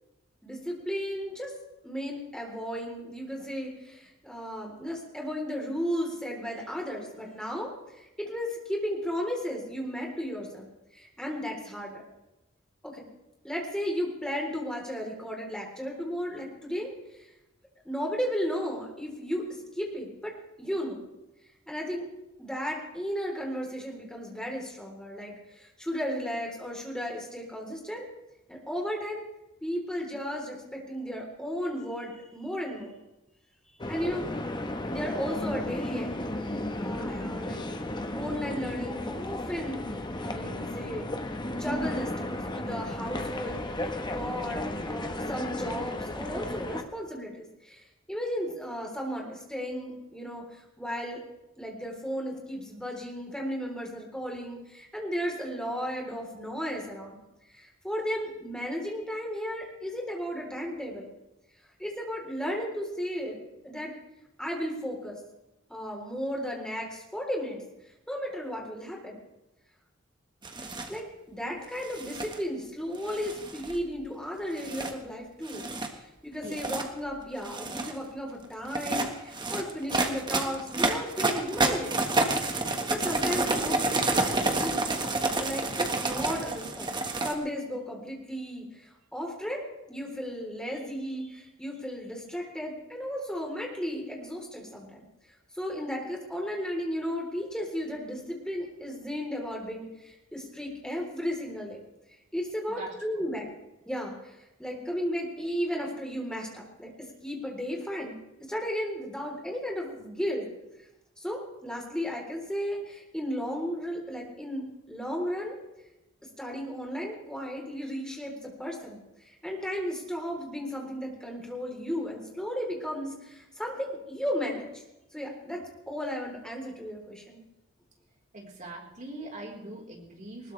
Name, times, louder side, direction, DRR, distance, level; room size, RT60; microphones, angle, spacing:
voice 1, 0.4-1.5 1.8-10.7 10.9-12.0 12.8-13.1 13.4-17.3 17.8-19.4 19.7-20.3 20.6-21.0 21.7-22.1 22.4-28.1 28.5-29.2 29.6-33.0 33.9-34.3 34.9-36.3 36.8-37.6 38.1-41.1 41.5-51.2 51.6-57.2 57.5-61.1 61.8-63.9 64.4-65.2 65.7-67.6 68.1-69.2 70.9-75.6 75.9-81.9 82.9-83.8 84.6-85.1 85.4-95.1 95.5-101.8 102.3-103.5 103.9-106.9 107.2-108.1 108.5-110.5 111.2-115.6 116.4-124.8 125.1-127.4, equal, 5° left, 0 dB, 3.8 m, -34 dB
sound 1, 33.8-46.8, left 1 dB, 20° left, 1.2 m, -34 dB
Shaking rocks in a cup, 70.4-70.9 71.8-72.4 73.1-73.8 74.6-74.9 75.5-75.9 76.4-76.9 77.4-78.0 78.7-87.3, right 2 dB, 20° right, 1.6 m, -29 dB
voice 2, 102.7-103.3 128.3-130.5, right 2 dB, 40° right, 0 dB, 4.4 m, -42 dB
20.5 x 19.5 x 3.4 m, 0.94 s
head